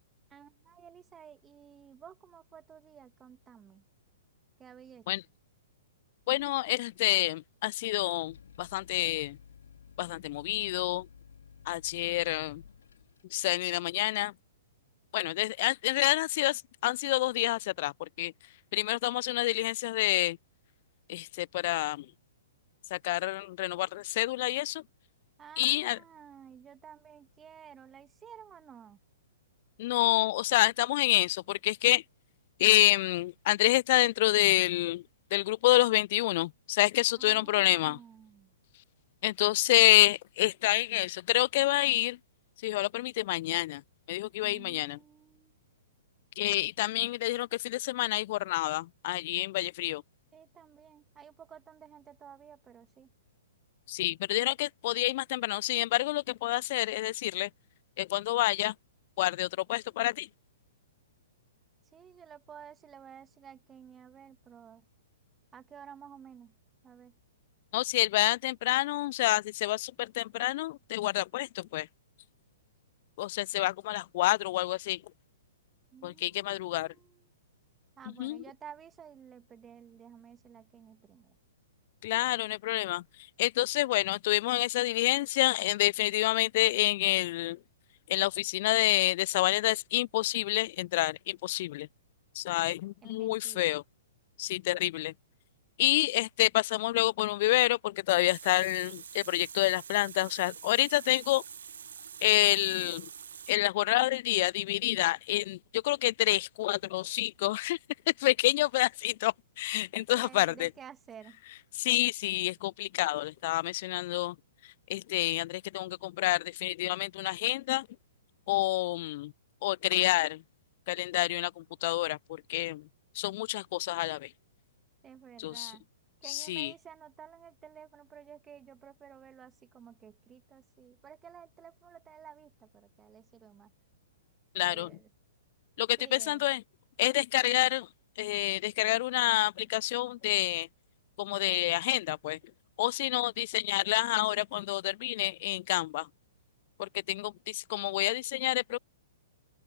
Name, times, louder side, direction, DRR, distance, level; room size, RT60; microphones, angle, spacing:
voice 1, 0.3-3.8 4.6-5.1 25.4-29.0 37.0-38.5 44.4-45.6 50.3-53.1 61.9-64.9 65.5-66.5 66.8-67.1 75.9-77.3 78.0-81.4 82.3-82.4 93.0-93.7 102.7-103.0 110.1-111.4 125.0-125.9 126.2-133.7 134.6-135.1 136.0-136.4, right 8 dB, 20° right, 2.4 m, -52 dB
voice 2, 6.3-9.4 10.0-11.1 11.7-12.6 13.3-14.3 15.1-18.3 18.7-20.4 21.1-22.1 22.9-24.8 25.6-26.0 29.8-32.0 32.6-35.0 35.3-38.0 39.2-42.2 42.6-43.8 44.1-45.0 46.4-50.0 53.9-57.5 58.0-58.7 59.2-60.3 67.7-71.9 73.2-75.0 76.0-76.9 78.2-78.4 82.0-83.0 83.4-87.6 88.1-91.9 92.3-93.8 94.4-95.1 95.8-101.4 102.2-103.1 103.5-107.8 108.1-110.7 111.8-114.4 114.9-117.9 118.5-119.3 119.6-120.4 120.9-122.9 123.2-124.3 125.4-125.7 126.2-126.7 134.5-134.9 135.8-136.6 137.0-137.9 138.2-140.7 141.2-142.4 142.8-146.1 146.8-148.8, left 17 dB, 45° left, 0.3 m, -28 dB
sound 1, 6.4-7.4 7.6-7.7 8.0-13.2, left 7 dB, 65° left, 2.4 m, -55 dB
Water tap faucet, 97.9-103.5, right 8 dB, 65° right, 1.4 m, -46 dB
open air
figure-of-eight pair, 115°, 0 cm